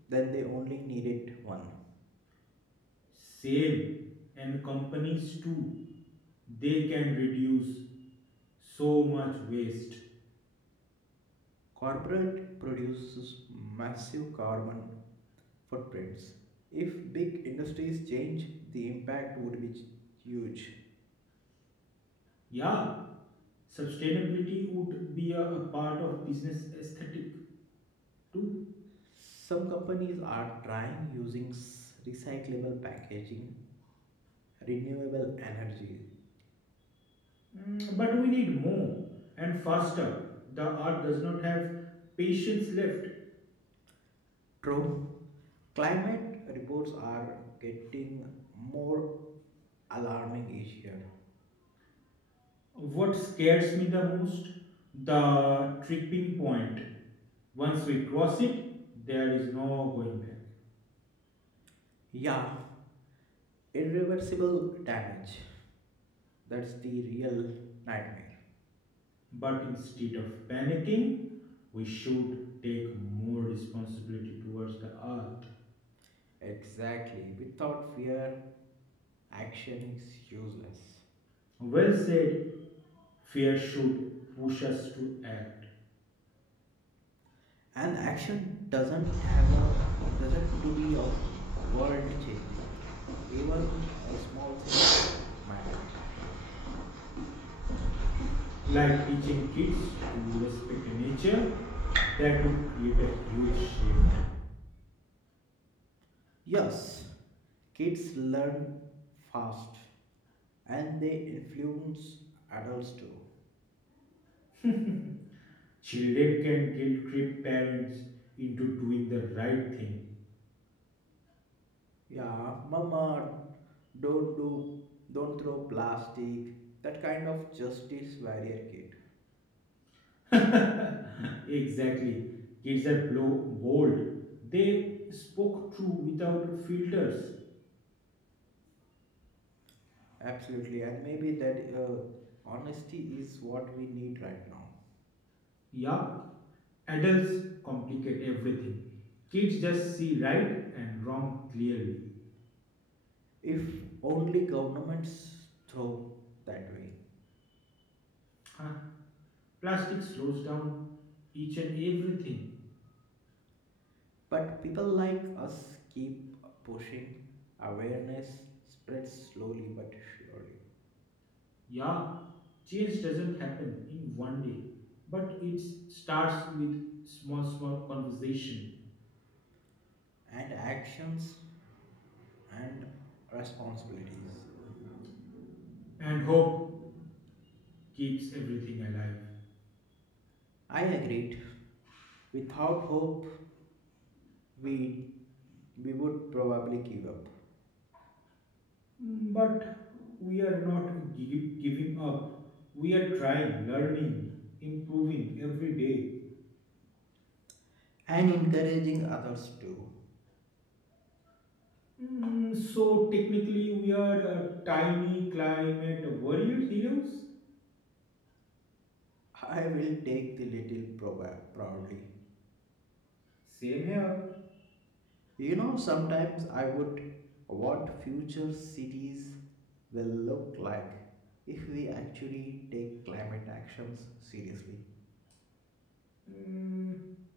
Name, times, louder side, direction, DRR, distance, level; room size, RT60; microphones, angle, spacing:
voice 1, 0.1-1.2 1.4-1.7 11.8-12.3 12.6-14.9 15.9-16.3 16.7-19.7 20.2-20.7 29.2-33.5 34.6-36.0 44.6-45.0 45.8-46.2 46.5-48.3 48.5-49.0 49.9-51.0 62.1-62.6 63.7-65.6 66.5-67.6 67.8-68.2 76.4-78.3 79.3-80.9 87.7-89.8 90.0-92.6 93.3-95.1 95.4-95.8 97.1-97.2 106.5-107.1 107.7-108.7 109.3-109.9 110.7-112.2 112.5-113.2 122.1-123.4 123.9-124.6 125.1-126.4 126.8-128.8 140.2-142.0 142.4-144.7 153.4-156.0 156.5-156.9 164.3-166.1 166.6-167.1 167.6-168.3 168.9-170.5 180.3-181.3 181.7-186.2 186.9-187.0 190.7-191.5 192.3-193.4 194.6-194.9 195.8-197.1 208.1-209.9 219.3-222.0 225.4-226.9 227.5-229.3 229.9-230.8 231.5-234.8, right 2 dB, 55° right, 4 dB, 0.4 m, -35 dB
voice 2, 3.2-3.8 4.4-5.7 6.5-7.8 8.6-9.8 22.5-22.9 23.7-27.3 28.3-28.5 37.5-39.0 39.4-40.2 40.5-41.7 42.2-43.0 52.7-54.4 54.9-56.7 57.5-58.6 58.9-60.3 69.3-71.2 71.7-72.3 72.6-75.3 81.6-82.4 83.3-84.0 84.4-85.4 98.7-101.5 102.1-104.0 114.6-115.1 115.8-117.9 118.4-120.0 130.3-132.2 132.6-134.0 134.4-137.3 145.7-146.1 146.9-147.4 147.6-148.7 149.3-152.0 158.5-158.7 159.6-160.7 161.3-162.4 171.7-172.1 172.7-174.6 175.1-176.7 177.1-178.6 186.0-186.6 188.0-189.2 191.9-192.2 199.0-202.2 202.7-204.2 204.6-206.1 212.0-217.2 223.6-224.2 236.3-237.0, left 1 dB, 10° left, -5 dB, 0.6 m, -31 dB
sound 1, 89.0-104.2, right 1 dB, 90° right, 0.8 m, -31 dB
4.6 x 2.7 x 2.3 m, 0.86 s
head